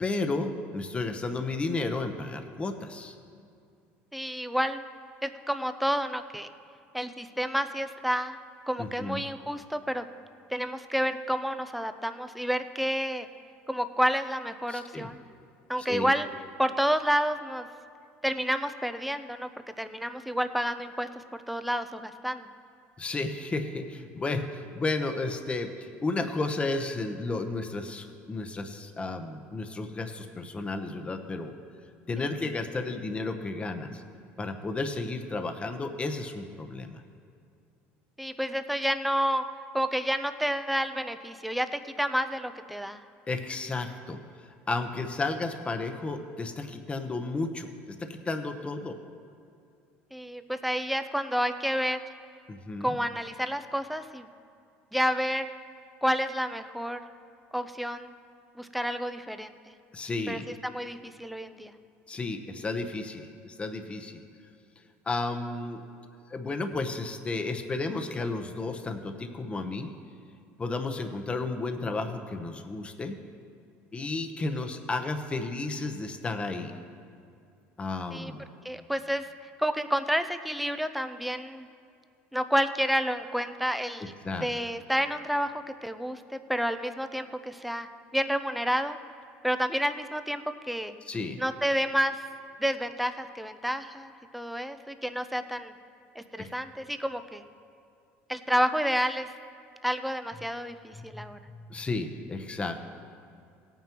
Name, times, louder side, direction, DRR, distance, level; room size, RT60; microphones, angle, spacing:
voice 1, 0.0-3.1 8.8-9.2 14.7-15.1 15.9-16.1 23.0-31.5 32.1-34.0 34.4-37.0 43.3-44.2 44.7-49.0 52.5-52.9 59.9-60.5 62.1-64.2 65.1-65.8 66.3-69.9 70.6-73.2 73.9-76.7 77.8-78.4 84.2-84.5 91.0-91.4 96.4-96.5 101.1-102.8, left 3 dB, 20° left, 6 dB, 0.9 m, -33 dB
voice 2, 4.1-4.8 5.2-6.5 6.9-8.4 8.7-10.1 10.5-13.3 13.7-15.2 15.7-16.3 16.6-17.7 18.2-19.5 19.8-22.5 38.2-39.4 39.7-43.0 50.1-52.0 52.8-54.3 54.9-55.5 56.0-57.0 57.5-58.1 58.6-59.6 60.3-61.7 78.1-78.3 78.6-79.3 79.6-81.7 82.3-84.1 84.4-86.2 86.5-87.9 88.1-89.0 89.4-90.9 91.4-92.2 92.6-95.8 96.2-97.4 98.3-99.3 99.8-101.4, equal, ahead, 9 dB, 0.5 m, -29 dB
17.0 x 9.2 x 3.0 m, 2.4 s
supercardioid pair, 105°, 5 cm